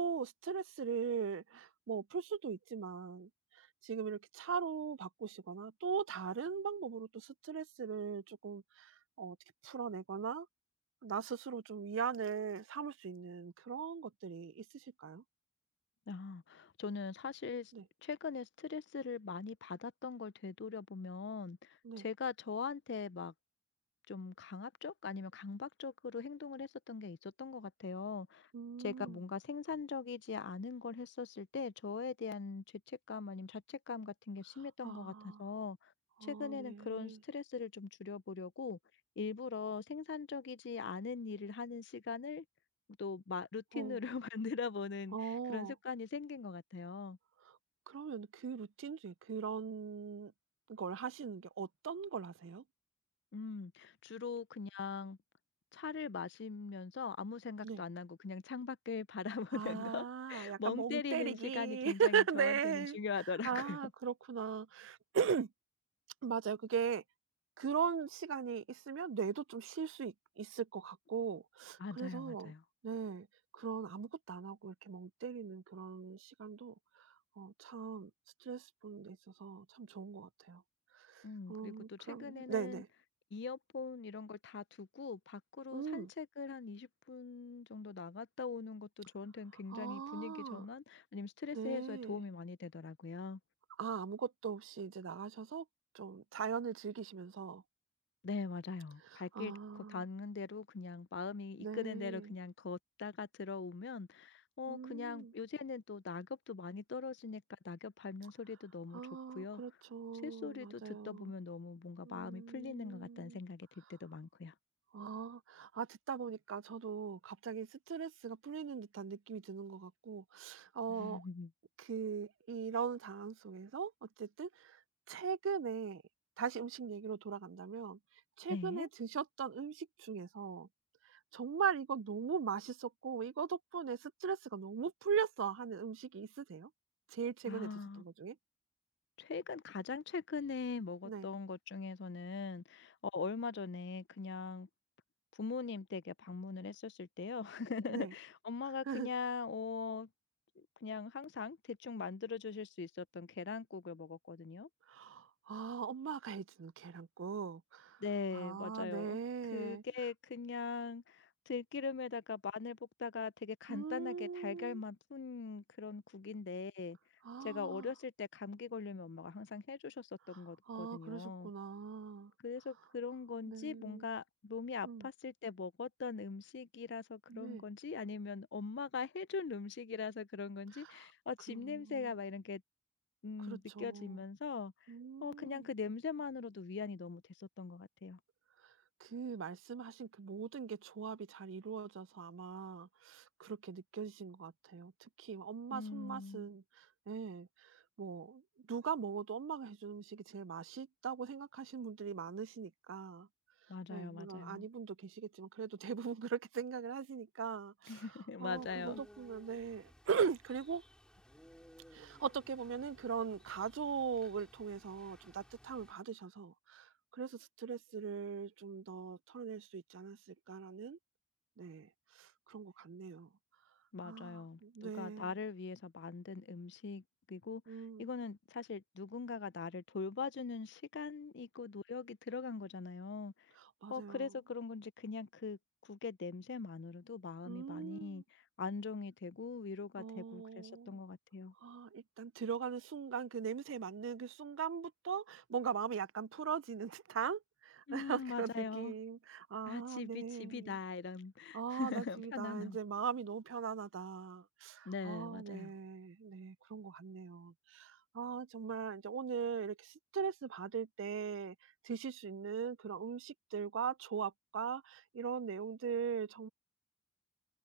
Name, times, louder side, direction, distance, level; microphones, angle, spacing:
voice 1, 0.0-3.3 3.6-8.9 9.2-9.4 9.6-10.5 11.0-15.2 17.7-17.8 21.8-22.0 28.5-29.2 34.8-35.4 36.2-37.2 43.7-44.0 45.1-45.7 47.9-50.3 50.7-52.6 57.6-57.8 59.5-63.0 63.4-65.5 66.2-67.0 67.6-72.5 72.8-73.3 73.5-77.1 77.4-78.1 78.4-80.6 81.0-82.9 85.7-86.1 89.7-90.7 91.5-92.2 93.8-95.6 95.9-97.6 99.3-100.0 101.6-102.3 104.7-105.3 108.9-111.3 112.1-113.4 114.9-121.2 121.8-124.8 125.1-126.0 126.4-128.0 128.4-130.7 131.1-136.7 137.1-137.7 138.0-138.4 141.0-141.3 147.9-148.1 148.9-149.1 154.9-158.0 158.3-159.8 163.7-164.8 167.2-167.9 170.7-172.3 173.5-174.1 174.8-175.1 177.3-177.6 181.5-182.1 183.5-184.2 184.9-185.7 189.0-198.4 198.7-203.3 203.9-208.1 208.4-210.8 211.9-220.2 220.5-221.0 221.6-221.9 222.2-223.3 224.0-225.3 227.7-228.1 233.8-234.3 237.5-238.2 240.0-241.0 241.6-250.8 251.5-261.6 261.8-266.5, right 6 dB, 65° right, 0.4 m, -40 dB
voice 2, 16.1-17.7 18.0-23.3 24.1-28.5 28.8-35.9 36.2-38.8 39.2-42.4 43.0-47.2 53.3-55.2 55.7-63.8 71.8-72.6 81.2-82.8 83.3-93.4 98.2-109.0 109.3-109.6 110.2-114.5 120.9-121.5 128.5-128.9 137.5-138.0 139.2-144.7 145.4-150.1 150.6-154.7 158.0-159.2 159.5-167.0 167.4-171.5 172.4-182.6 183.2-184.7 185.2-188.2 195.7-196.5 203.7-204.7 207.9-209.0 223.9-227.0 227.3-233.3 233.9-241.5 247.9-248.9 249.7-252.8 254.9-255.7, left 5 dB, 55° left, 0.4 m, -42 dB
sound 1, 208.5-215.9, equal, 5° left, 2.4 m, -61 dB
head